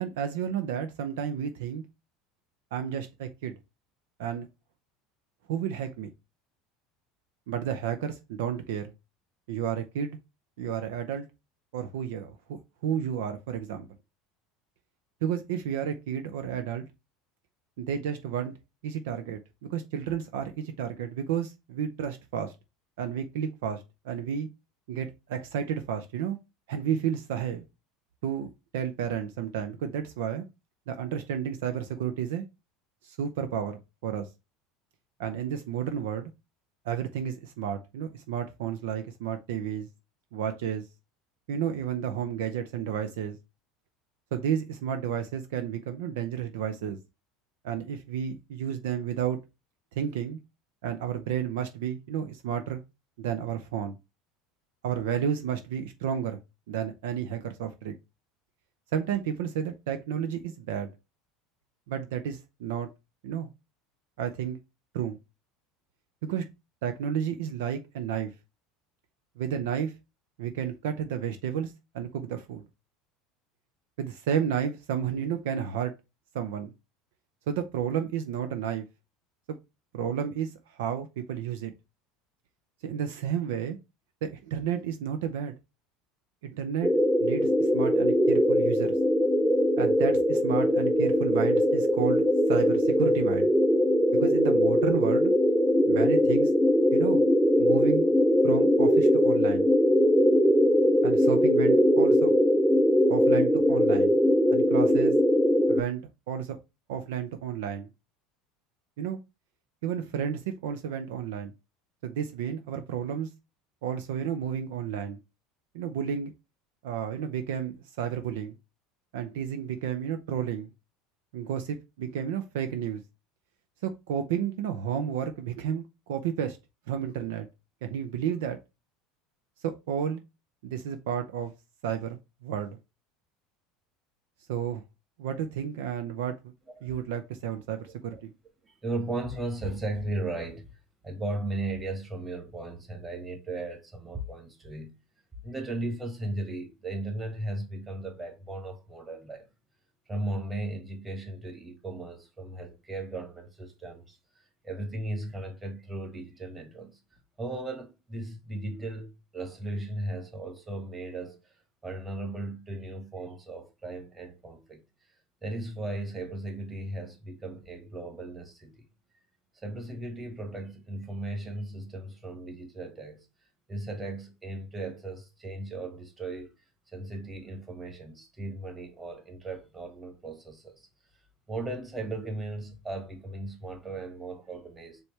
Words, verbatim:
And as you all know that sometimes we think I'm just a kid and who will hack me? But the hackers don't care. You are a kid, you are an adult, or who you who, who you are, for example. Because if you are a kid or adult, they just want easy target because childrens are easy target because we trust fast and we click fast and we get excited fast, you know, and we feel shy to tell parents sometimes because that's why the understanding cybersecurity is a superpower for us. And in this modern world, everything is smart, you know, smartphones like smart TVs, watches, you know, even the home gadgets and devices. So these smart devices can become, you know, dangerous devices, and if we use them without thinking, and our brain must be, you know, smarter than our phone. Our values must be stronger than any hacker software. Sometimes people say that technology is bad, but that is not, you know, I think true because technology is like a knife. With a knife, we can cut the vegetables and cook the food. With the same knife, someone, you know, can hurt someone. So the problem is not a knife. So problem is how people use it. So in the same way, the internet is not a bad. Internet needs smart and careful users. And that smart and careful minds is called cyber security mind. Because in the modern world, many things, you know, moving from office to online, and shopping went also offline to online, and classes went also offline to online, you know, even friendship also went online. So this means our problems also, you know, moving online, you know, bullying, uh, you know, became cyberbullying, and teasing became, you know, trolling, and gossip became, you know, fake news. So copying, you know, homework became copy paste from internet. Can you believe that? So all this is a part of cyber world. So what do you think and what you would like to say on cyber security? Your points was exactly right. I got many ideas from your points and I need to add some more points to it. In the twenty-first century, the internet has become the backbone of modern life. From online education to e-commerce, from healthcare government systems, everything is connected through digital networks. However, this digital resolution has also made us vulnerable to new forms of crime and conflict. That is why cybersecurity has become a global necessity. Cybersecurity protects information systems from digital attacks. These attacks aim to access, change, or destroy sensitive information, steal money, or interrupt normal processes. Modern cybercriminals are becoming smarter and more organized.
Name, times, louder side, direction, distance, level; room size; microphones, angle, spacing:
voice 1, 0.0-1.8 2.7-3.5 4.2-4.5 5.5-6.1 7.5-8.9 9.5-10.2 10.6-11.3 11.7-13.9 15.2-16.9 17.8-18.6 18.8-22.5 23.0-24.5 24.9-26.4 26.7-27.6 28.2-30.5 30.9-32.4 33.0-34.3 35.2-36.3 36.9-39.9 40.3-40.9 41.5-43.4 44.3-47.0 47.6-49.4 49.9-50.4 50.8-52.8 53.2-54.0 54.8-56.4 56.7-57.9 58.9-60.9 61.9-62.9 63.2-63.5 64.2-64.6 64.9-65.2 66.2-66.4 66.8-68.3 69.4-69.9 70.4-72.6 74.0-75.9 76.3-76.7 77.5-78.8 79.9-81.7 82.8-83.8 84.2-85.5 86.4-86.9 87.2-89.0 89.8-93.5 94.1-95.3 95.8-96.5 96.9-97.2 97.6-98.1 98.4-99.7 101.0-102.3 103.1-104.2 104.5-105.1 105.7-106.6 106.9-107.9 109.0-109.2 109.8-111.5 112.0-113.3 113.8-115.2 115.7-116.3 116.8-118.6 119.1-120.7 121.3-123.0 123.8-126.6 126.9-127.5 127.8-128.6 129.6-130.2 130.6-131.5 131.8-132.8 134.5-134.8 135.2-136.4 136.8-138.3, right 8 dB, 80° right, 0.5 m, -31 dB
sound 1, 86.8-105.8, equal, ahead, 0.5 m, -22 dB
voice 2, 138.6-140.8 141.0-144.9 145.4-149.5 150.1-154.2 154.6-161.4 161.8-164.8 165.4-168.9 169.6-173.2 173.7-176.5 176.9-180.9 181.5-185.0, right 2 dB, 25° right, 1.6 m, -36 dB
4.3 x 3.2 x 3.2 m
hypercardioid pair, 95°, 0 cm